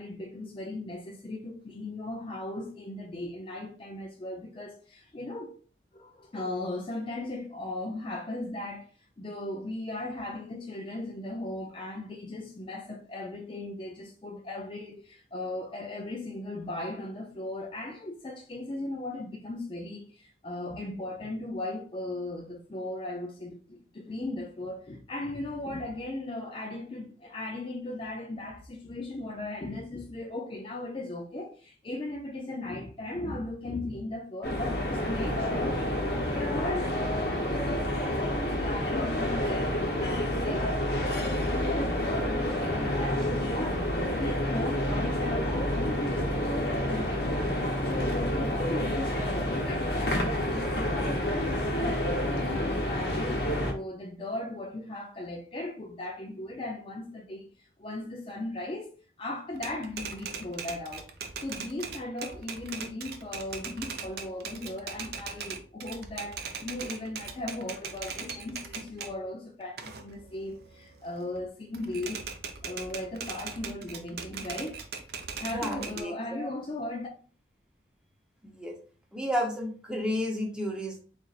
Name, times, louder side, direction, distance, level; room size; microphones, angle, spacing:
voice 1, 0.0-5.5 5.9-8.9 9.2-43.8 44.1-47.5 47.8-58.9 59.2-61.1 61.4-72.2 72.6-74.8 75.4-77.1, left 2 dB, 30° left, 0.4 m, -37 dB
sound 1, 34.4-53.7, left 1 dB, 60° left, 0.9 m, -29 dB
Typewriter, 59.5-69.2 69.6-71.4 71.7-76.0, right 5 dB, 55° right, 0.6 m, -40 dB
voice 2, 75.5-76.5 78.6-78.8 79.1-81.0, equal, 5° right, 0.8 m, -32 dB
4.2 x 3.8 x 2.4 m
head